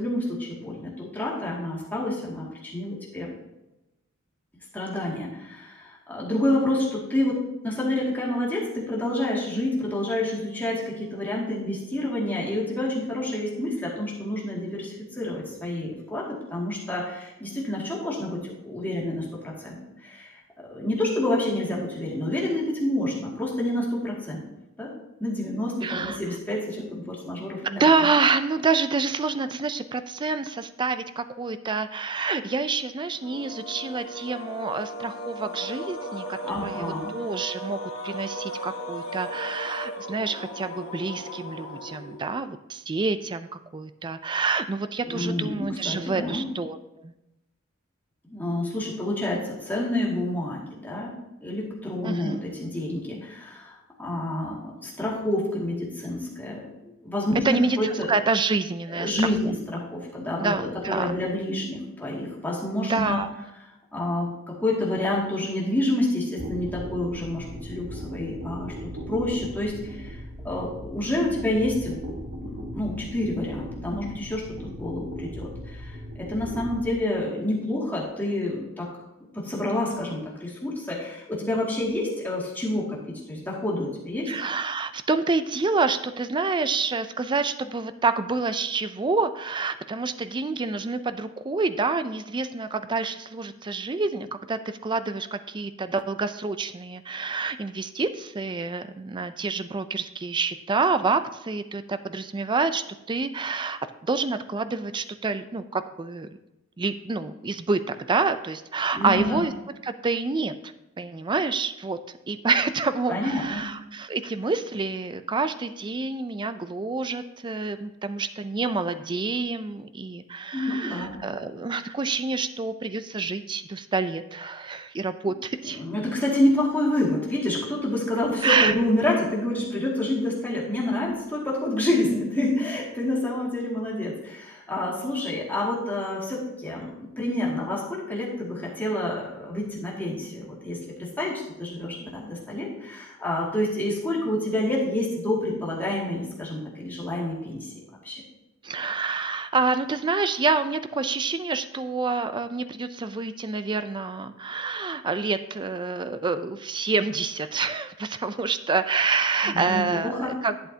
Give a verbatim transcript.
В любом случае больно. Эта утрата, она осталась, она причинила тебе страдания. А, Другой вопрос, что ты вот на самом деле такая молодец, ты продолжаешь жить, продолжаешь изучать какие-то варианты инвестирования, и у тебя очень хорошая есть мысль о том, что нужно диверсифицировать свои вклады, потому что действительно в чем можно быть уверенной на сто процентов? Э, Не то чтобы вообще нельзя быть уверенной, уверенной быть можно, просто не на сто процентов, да? На девяносто, там, на семьдесят пять с учетом форс-мажоров и так далее. Да, ну даже даже сложно, ты знаешь, и процент составить какой-то. Я еще, знаешь, не изучила тему э, страховок жизни, которые Ага. вот тоже могут приносить какую-то, знаешь, хотя бы близким людям, да, вот детям какую-то. Ну вот я тоже М, думаю даже в Кстати, эту да. сторону. А, Слушай, получается, ценные бумаги, да, электронные вот Мгм. эти деньги, а, страховка медицинская, Это не возможно, медицинская, какой-то это жизненная жизненная страховка. страховка, да, Да, вот, которая да, для ближних твоих, да. возможно, а, какой-то вариант тоже недвижимости, естественно, не такой уже, может быть, люксовый, а что-то проще. То есть э, уже у тебя есть м, ну, четыре варианта, да, может быть, еще что-то в голову придет. Это на самом деле неплохо, ты так подсобрала, скажем так, ресурсы. У тебя вообще есть э, с чего копить, то есть доходы у тебя есть? В том-то и дело, что ты знаешь, э, сказать, чтобы вот так было с чего, потому что деньги нужны под рукой, да, неизвестно, как дальше сложится жизнь, а когда ты вкладываешь какие-то долгосрочные инвестиции на те же брокерские счета, в акции, то это подразумевает, что ты от- должен откладывать что-то, ну, как бы, ли- ну, избыток, да, то есть, а Ну да, его избытка-то и нет, понимаешь, вот, и поэтому понятно. эти мысли каждый день меня гложат, э, потому что не молодеем, и Ну да. э, такое ощущение, что придется жить до ста лет и работать. М, Это, кстати, неплохой вывод. Видишь, кто-то бы сказал, все, пойду умирать, а ты говоришь, придется жить до ста лет. Мне нравится твой подход к жизни. Ты, ты на самом деле молодец. А, слушай, а вот все-таки примерно во сколько лет ты бы хотела выйти на пенсию? Вот если представить, что ты живешь да, до ста лет, а, то есть и сколько у тебя лет есть до предполагаемой, скажем так, или желаемой пенсии вообще? А, ну, ты знаешь, я, у меня такое ощущение, что э, мне придется выйти, наверное, лет э, э, в семьдесят, потому что э, Неплохо. как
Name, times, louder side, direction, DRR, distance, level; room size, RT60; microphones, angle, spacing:
voice 1, 0.0-3.3 4.7-20.4 20.7-24.4 24.8-24.9 25.2-27.6 36.4-37.2 45.1-46.4 48.2-51.1 51.4-58.1 58.9-63.2 63.9-70.2 70.4-78.9 79.3-84.3 108.9-109.4 113.1-113.7 120.5-121.2 125.6-147.8 148.0-148.2 159.4-160.4, left 1 dB, 10° left, -5 dB, 2.1 m, -28 dB
voice 2, 25.8-26.2 27.6-47.1 52.0-52.4 57.4-59.3 60.4-61.1 62.8-63.3 84.3-106.3 106.8-109.5 109.8-112.0 112.3-125.8 128.4-128.7 148.6-160.7, right 4 dB, 20° right, 12 dB, 0.4 m, -27 dB
sound 1, 33.2-42.5, equal, 70° left, 1.6 m, -36 dB
sound 2, 66.4-76.8, equal, 65° right, 1.6 m, -38 dB
11.0 x 8.4 x 2.8 m, 0.95 s
head